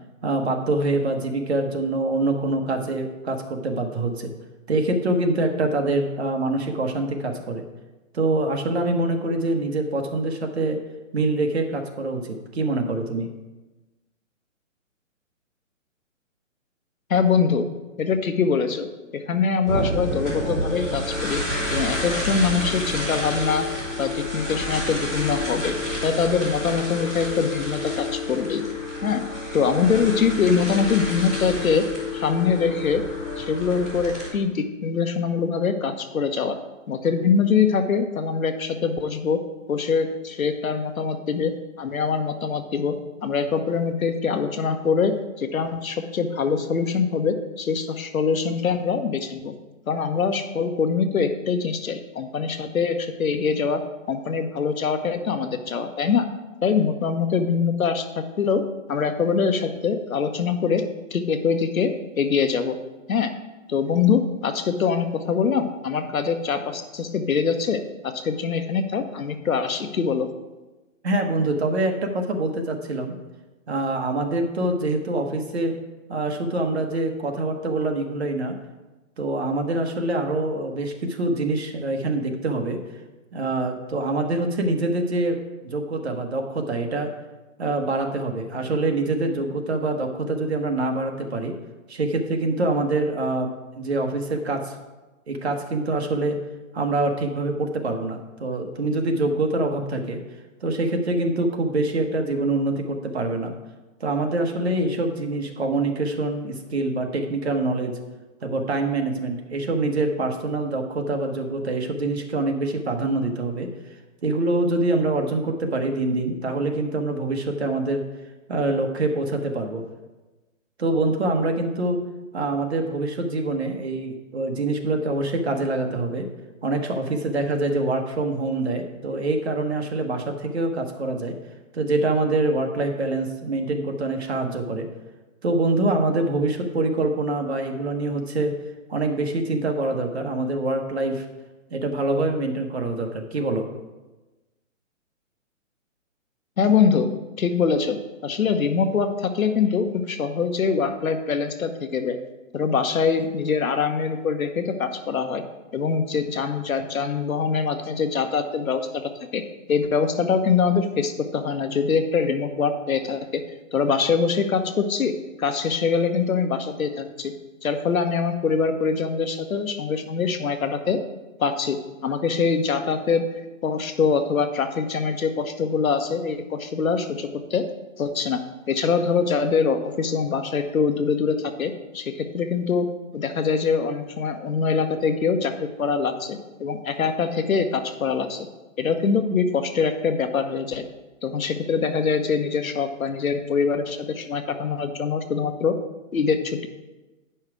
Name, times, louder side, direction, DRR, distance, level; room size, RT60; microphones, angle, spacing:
voice 1, 0.2-4.3 4.7-7.6 8.1-10.8 11.1-13.3 71.0-73.2 73.7-75.7 76.1-78.6 79.2-82.8 83.3-87.1 87.6-91.6 91.9-94.8 95.3-96.4 96.7-100.2 100.6-103.5 104.0-108.0 108.4-113.7 114.2-118.0 118.5-119.8 120.8-122.0 122.3-126.3 126.6-131.4 131.7-134.9 135.4-138.5 138.9-141.2 141.7-143.7, right 2 dB, 50° right, 4 dB, 1.1 m, -25 dB
voice 2, 17.1-17.7 18.0-18.9 19.1-21.4 21.7-23.7 24.0-25.8 26.0-28.6 29.0-29.2 29.5-31.9 32.1-33.0 33.4-36.6 36.9-39.4 39.7-43.0 43.2-49.5 49.9-53.8 54.1-56.3 56.6-58.6 58.9-60.8 61.1-61.9 62.2-62.8 63.1-63.3 63.7-70.3 146.6-147.1 147.4-148.0 148.2-152.2 152.5-155.4 155.7-163.4 163.7-167.3 167.6-171.0 171.4-171.8 172.0-173.2 173.6-177.7 178.0-178.4 178.7-182.9 183.1-188.5 188.8-190.9 191.2-195.8 196.1-196.7, left 5 dB, 80° left, 8 dB, 1.1 m, -23 dB
sound 1, 19.6-34.3, left 2 dB, ahead, 1.6 m, -29 dB
9.5 x 5.7 x 4.8 m, 1.1 s
hypercardioid pair, 180°, 41 cm